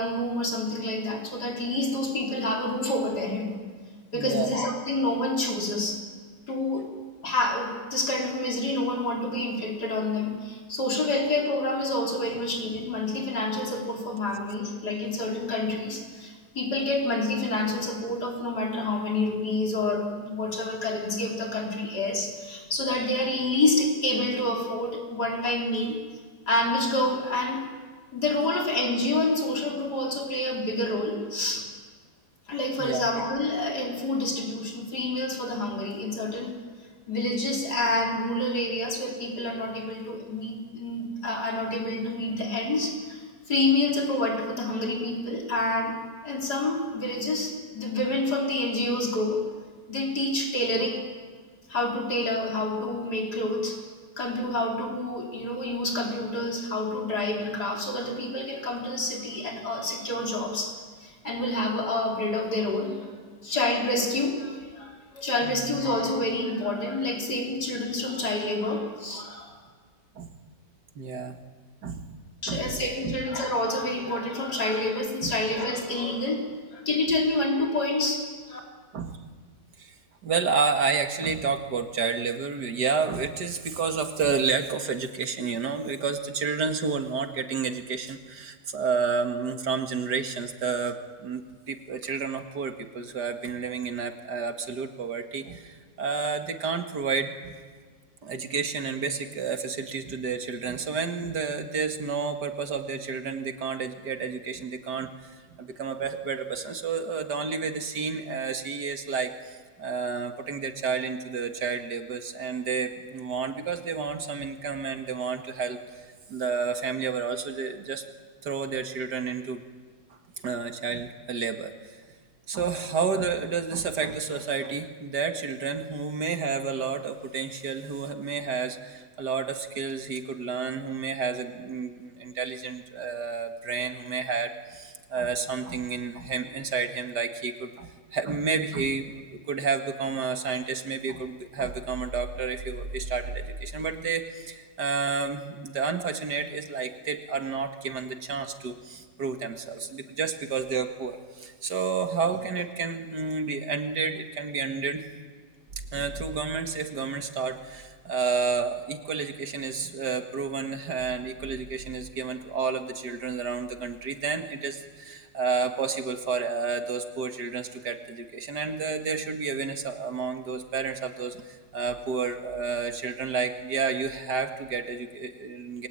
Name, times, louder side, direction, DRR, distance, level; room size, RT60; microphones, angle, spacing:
voice 1, 0.0-3.5 4.1-6.0 6.5-6.9 7.2-26.0 26.5-27.6 28.1-31.6 32.5-36.5 37.1-45.9 46.2-49.4 49.9-51.0 51.7-53.8 54.2-60.7 61.0-63.1 63.4-69.6 72.4-78.2 78.5-78.6, left 2 dB, 65° left, 0 dB, 5.2 m, -28 dB
voice 2, 4.1-4.5 32.8-33.0 65.4-65.8 70.2-70.3 71.0-71.4 71.8-72.1 72.5-72.8 73.0-73.2 75.2-75.4 78.9-79.2 79.8-79.9 80.2-97.5 98.2-105.1 105.6-118.0 118.4-119.6 120.4-121.7 122.5-155.0 155.9-175.9, right 5 dB, 70° right, 6 dB, 2.4 m, -30 dB
29.5 x 23.0 x 8.9 m, 1.5 s
omnidirectional pair, 1.9 m